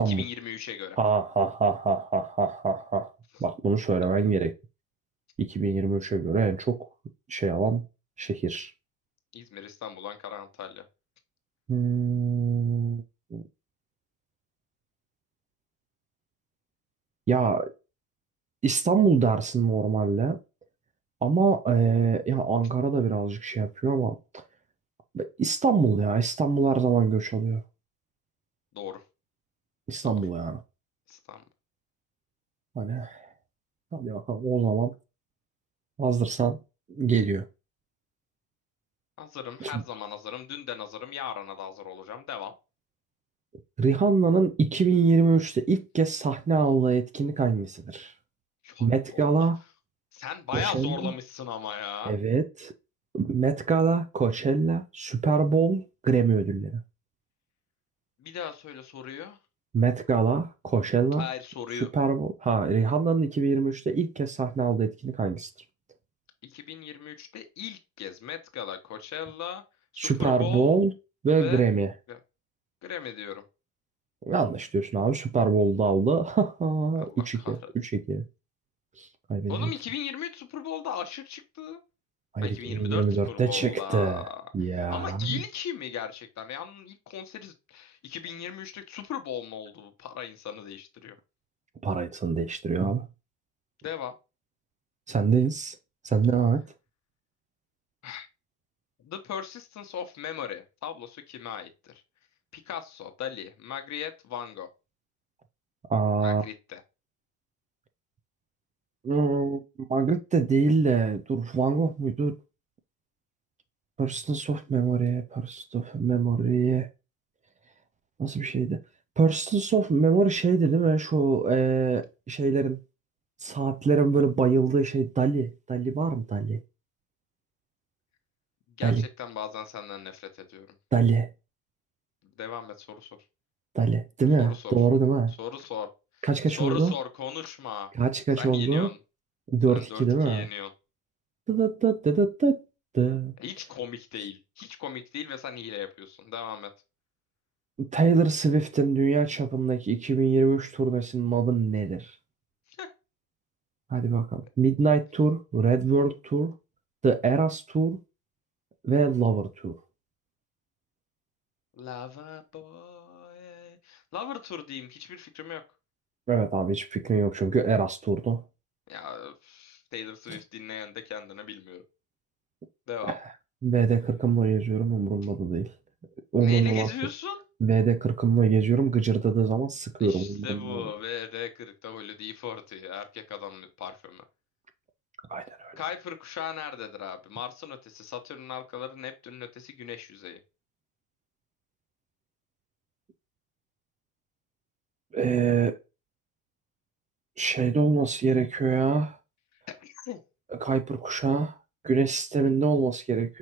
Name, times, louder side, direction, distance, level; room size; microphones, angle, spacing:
voice 1, 0.0-1.0 9.3-10.8 28.7-29.0 30.0-30.2 31.1-31.4 39.2-42.5 48.6-49.5 50.1-52.2 58.2-59.4 61.2-61.9 66.5-69.6 69.9-70.7 71.4-71.7 72.1-72.2 72.8-73.4 77.0-77.5 79.5-81.8 82.4-84.4 84.8-91.2 93.8-94.2 98.0-98.3 99.0-102.0 102.5-104.7 106.2-106.8 128.8-130.7 132.4-133.1 134.4-134.7 135.4-135.9 136.2-137.9 138.4-139.0 139.7-140.7 143.4-146.7 152.8-152.9 161.8-165.6 168.9-171.8 172.9-173.1 176.4-177.4 180.0-184.2 185.8-190.4 199.7-200.2, left 9 dB, 40° left, 1.1 m, -38 dB
voice 2, 1.0-3.1 3.4-4.5 5.4-6.8 7.3-7.8 8.2-8.7 11.7-13.0 13.3-13.4 17.3-17.7 18.6-20.4 21.2-24.4 25.1-27.6 29.9-30.6 32.8-33.3 33.9-34.9 36.0-36.6 37.0-37.5 39.6-39.8 43.8-48.1 48.8-49.6 50.5-51.1 52.1-52.7 53.1-56.8 59.7-61.3 61.7-65.5 70.0-70.9 71.2-71.9 74.2-78.2 79.0-79.7 82.3-84.3 84.5-85.4 91.8-93.0 95.1-95.7 96.0-96.6 105.9-106.4 109.0-112.4 114.0-116.9 118.2-118.8 119.2-122.8 123.4-126.6 128.8-129.0 130.9-131.3 133.7-135.3 136.2-136.9 138.0-138.9 139.5-140.4 141.5-142.6 142.9-143.3 147.8-152.1 153.9-156.5 157.0-158.0 158.8-159.7 166.3-168.4 170.3-170.4 173.1-173.2 173.6-175.7 176.3-176.9 177.6-180.8 185.3-185.8 195.1-195.7 197.4-199.2 200.6-201.5 201.8-203.4, right 5 dB, 20° right, 0.4 m, -24 dB
5.7 x 3.2 x 2.9 m
hypercardioid pair, 85°, 44 cm